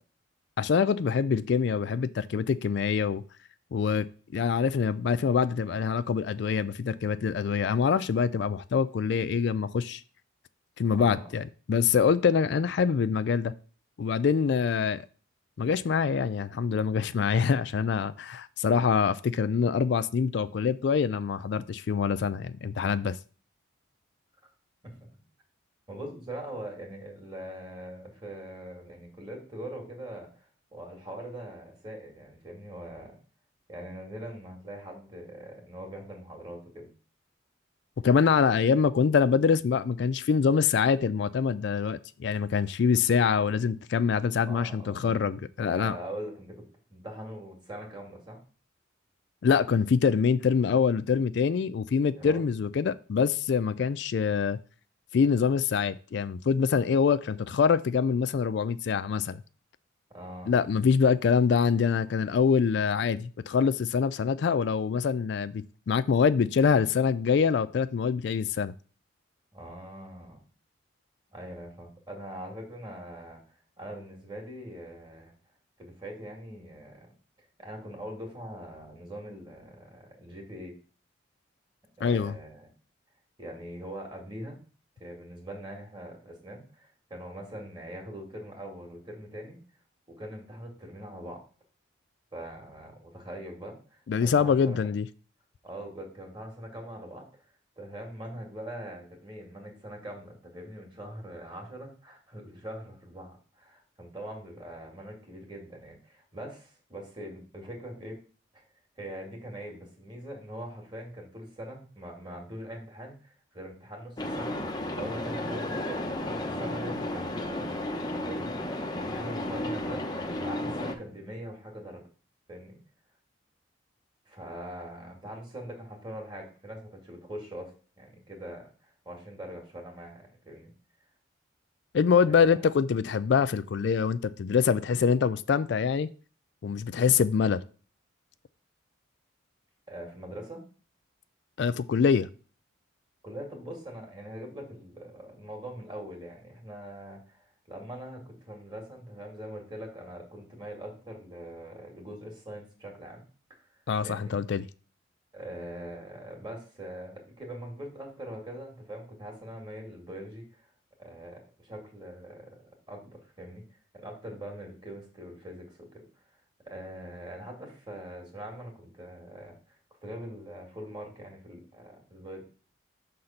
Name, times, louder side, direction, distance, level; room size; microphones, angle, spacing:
voice 1, 0.6-3.2 3.7-4.1 4.3-10.0 10.8-13.5 14.0-15.0 15.6-23.2 38.0-46.0 49.4-54.6 55.1-59.4 60.5-68.7 82.0-82.3 94.1-95.1 131.9-136.1 136.6-137.6 141.6-142.3 153.9-154.7, left 6 dB, 60° left, 0.3 m, -25 dB
voice 2, 10.9-11.3 24.8-24.9 25.9-33.2 33.7-36.9 44.5-45.2 45.6-48.4 52.2-52.5 60.1-60.5 69.5-70.4 71.3-75.3 75.8-77.1 77.4-80.7 82.0-82.7 83.4-84.6 85.0-89.6 90.1-91.4 92.3-94.8 95.6-97.3 97.8-108.2 108.5-108.6 109.0-114.6 114.9-117.7 118.2-118.6 118.9-120.0 120.4-122.0 122.5-122.8 124.3-130.7 132.3-132.6 139.9-140.6 143.2-153.2 153.5-153.8 154.0-154.4 155.3-160.7 161.0-163.6 163.9-166.2 166.6-172.5, right 1 dB, 25° right, 2.1 m, -42 dB
sound 1, 114.2-120.9, left 1 dB, 20° left, 0.8 m, -33 dB
6.4 x 4.0 x 5.7 m
head